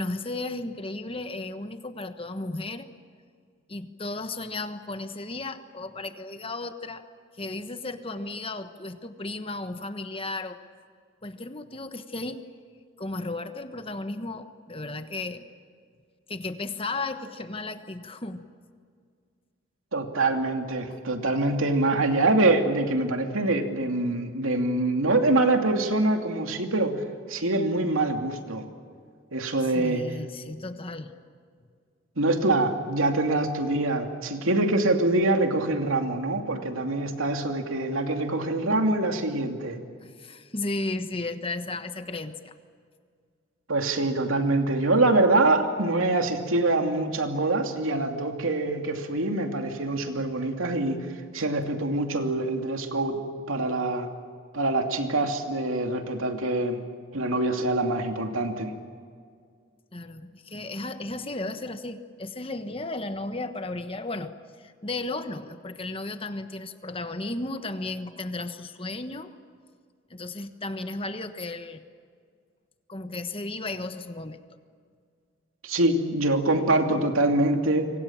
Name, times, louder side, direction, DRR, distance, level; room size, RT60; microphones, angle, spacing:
voice 1, 0.0-2.9 3.7-7.1 7.4-10.6 11.2-12.4 13.0-15.4 16.3-18.4 29.7-31.1 40.0-42.5 59.9-64.3 64.6-69.3 70.1-71.8 72.9-74.4, left 2 dB, 25° left, 8 dB, 1.3 m, -34 dB
voice 2, 19.9-27.0 27.3-28.6 29.3-30.0 32.2-39.8 43.7-53.2 53.5-54.1 54.5-56.8 57.1-58.7 75.6-77.9, right 2 dB, 85° right, 4 dB, 2.8 m, -24 dB
27.0 x 24.5 x 7.4 m, 2.1 s
head